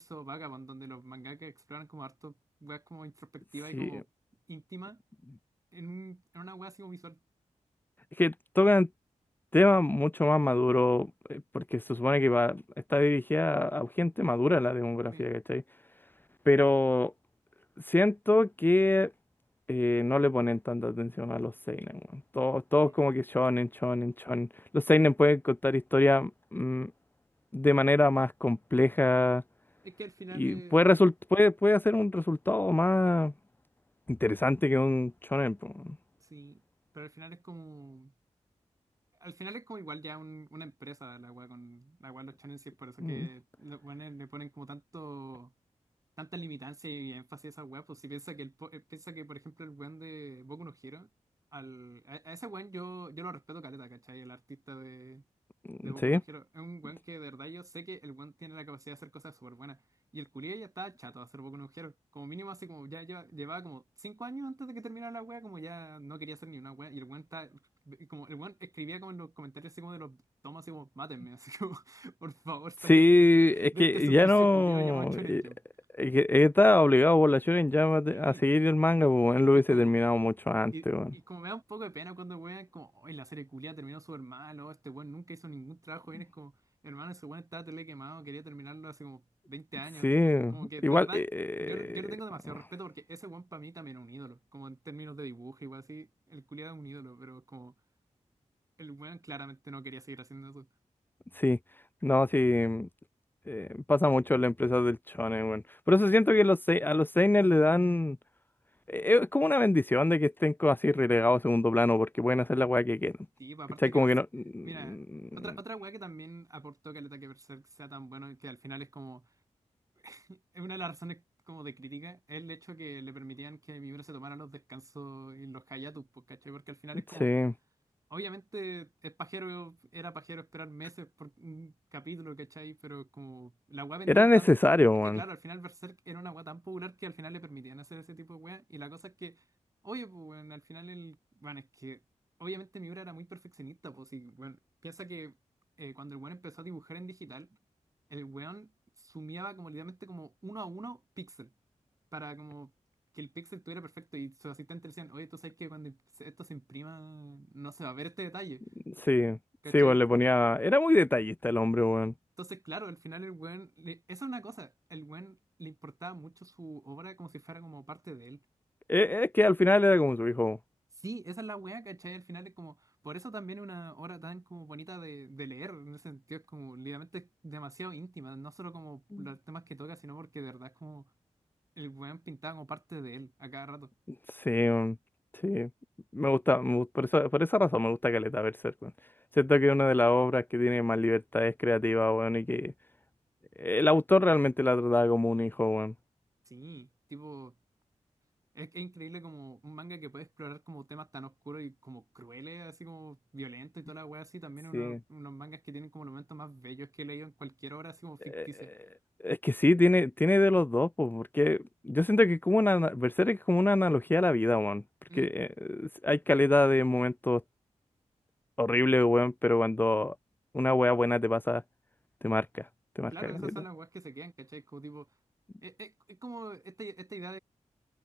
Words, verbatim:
eso Vagabond, donde los mangakas exploran como harto weas como introspectiva sí. y como íntima en, un, en una wea así como visual. Es que tocan temas mucho más maduros, porque se supone que va, está dirigida a gente madura la demografía, sí. ¿cachai? Pero siento que eh, no le ponen tanta atención a los seinen, ¿no? Todos, todos como que shonen, shonen, shonen. Los seinen pueden contar historias mmm, de manera más compleja es que al final y es... puede, result- puede, puede hacer un resultado más interesante que un shonen. Sí, pero al final es como... Al final es como igual ya un, una empresa la wea con la wea los shonen, sí, por eso mm. que le ponen, le ponen como tanto... tanta limitancia y énfasis a esa weá, pues si piensa que el, piensa que por ejemplo el weón de Boku no Hero, al, a, a ese weón yo, yo lo respeto caleta, ¿cachai? El artista de, de Boku ¿Sí? no Hero es un weón que de verdad yo sé que el weón tiene la capacidad de hacer cosas súper buenas, y el culiao ya estaba chato de hacer Boku no Hero, como mínimo así como ya lleva, llevaba como cinco años antes de que terminara la weá, como ya no quería hacer ni una weá, y el weón está, como el weón escribía como en los comentarios así como de los tomas así como mátenme, así como por favor. Sí, es que ya no... Está obligado por la Shonen Jump a seguir el manga, pues él lo hubiese terminado mucho antes. Y, y como me da un poco de pena cuando weón, como, oye, la serie culia terminó súper mal, o este weón nunca hizo ningún trabajo bien, es como, hermano, ese weón estaba tele quemado, quería terminarlo hace como veinte años. Sí, como que, igual. Verdad, eh, yo, yo le tengo demasiado respeto porque ese weón para mí también es un ídolo, como en términos de dibujo, igual así, el culia es un ídolo, pero como, el weón claramente no quería seguir haciendo eso. Sí, no, sí. Eh, pasa mucho en la empresa del shonen, bueno. Por eso siento que los a los seinen le dan eh, es como una bendición de que estén así relegados a segundo plano, porque pueden hacer la weá que quieran. Sí, pues, aparte como que no... Mira, otra, otra weá que también aportó que el ataque Berserk sea tan bueno, que al final es como es una de las razones como de crítica, es el hecho que le permitían que Miura se tomara los descansos y los hiatus, ¿cachai? Porque al final es como... Sí. Obviamente es pajero, era pajero esperar meses por un capítulo, ¿cachai? Pero como la weá... Era necesario, man. Claro, al final Berserk era una weá tan popular que al final le permitían hacer ese tipo de weá. Y la cosa es que, oye, pues, bueno, al final el... Bueno, es que obviamente Miura era muy perfeccionista, pues, y, bueno, piensa que eh, cuando el weón empezó a dibujar en digital, el weón sumiaba como literalmente como uno a uno píxel, para como... que el pixel estuviera perfecto, y su asistente le decían, oye, tú sabes que cuando esto se imprima no se va a ver este detalle. Sí, ¿cachai? Sí, bueno, le ponía... Era muy detallista el hombre, weón. Entonces, claro, al final el weón... Le... Eso es una cosa, el weón le importaba mucho su obra como si fuera como parte de él. Es, es que al final era como su hijo. Sí, esa es la weá, ¿cachai? Al final es como... Por eso también es una obra tan como bonita de, de leer, en ese sentido es como literalmente demasiado íntima, no solo como los temas que toca, sino porque de verdad es como... El weón pintaba como parte de él a cada rato. Sí, sí. Me gusta, me gusta por, eso, por esa razón me gusta caleta Berserk, weón. Siento que es una de las obras que tiene más libertades creativas, weón, y que el autor realmente la trataba como un hijo, weón. Sí, tipo... Es, es increíble como un manga que puede explorar como temas tan oscuros y como crueles, así como violentos y toda la wea así. También sí. unos, unos mangas que tienen como los momentos más bellos que he leído en cualquier obra así como ficticia. Eh, es que sí, tiene, tiene de los dos, pues, porque yo siento que es como una... Berserk es como una analogía a la vida, weón. Porque mm. eh, hay caleta de momentos horribles, weón, pero cuando una wea buena te pasa, te marca. Te marca. Claro, esas son las weas que se quedan, ¿cachai? Como tipo... Es, es, es como esta, esta idea de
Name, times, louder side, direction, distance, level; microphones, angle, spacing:
voice 1, 0.0-2.3 2.6-4.1 4.5-5.0 5.7-7.2 15.1-15.3 22.8-22.9 29.8-30.9 36.2-36.6 36.9-38.1 39.2-45.5 46.2-51.1 51.5-55.2 55.8-59.8 60.1-67.6 67.9-70.2 70.4-73.1 73.4-75.6 78.1-78.4 79.5-80.0 80.7-80.9 81.1-86.5 86.8-90.2 90.5-91.2 91.6-97.7 98.8-100.7 113.4-114.1 114.6-115.0 115.3-119.3 120.0-127.3 128.1-134.5 135.0-139.4 139.8-142.0 142.4-145.4 145.8-147.5 148.1-148.7 149.0-151.5 152.1-152.7 153.1-158.6 159.6-160.2 162.4-168.4 171.0-181.1 181.8-183.9 196.5-197.5 198.5-208.7 215.1-215.4 223.1-225.1 225.6-227.4, right 3 dB, 25° right, 4.7 m, -44 dB
voice 2, 8.2-8.9 9.5-12.6 12.9-15.6 16.5-17.1 17.8-19.1 19.7-24.5 24.7-26.9 27.5-29.4 30.4-33.3 34.1-36.0 43.0-43.3 55.7-56.2 72.9-75.4 76.0-81.1 90.0-90.6 90.8-91.8 101.3-101.6 102.0-102.9 103.5-105.6 105.9-108.2 108.9-113.1 113.8-115.0 127.2-127.5 134.1-135.2 159.0-159.4 159.7-162.1 168.9-170.6 184.3-184.9 185.4-185.7 186.1-188.9 189.3-192.7 193.6-195.9 204.7-205.0 208.3-208.5 209.2-214.8 215.1-217.4 218.6-220.1 220.5-221.6 222.2-222.7 223.0-223.1, left 2 dB, 15° left, 1.3 m, -25 dB
wide cardioid pair, 145°, 12 cm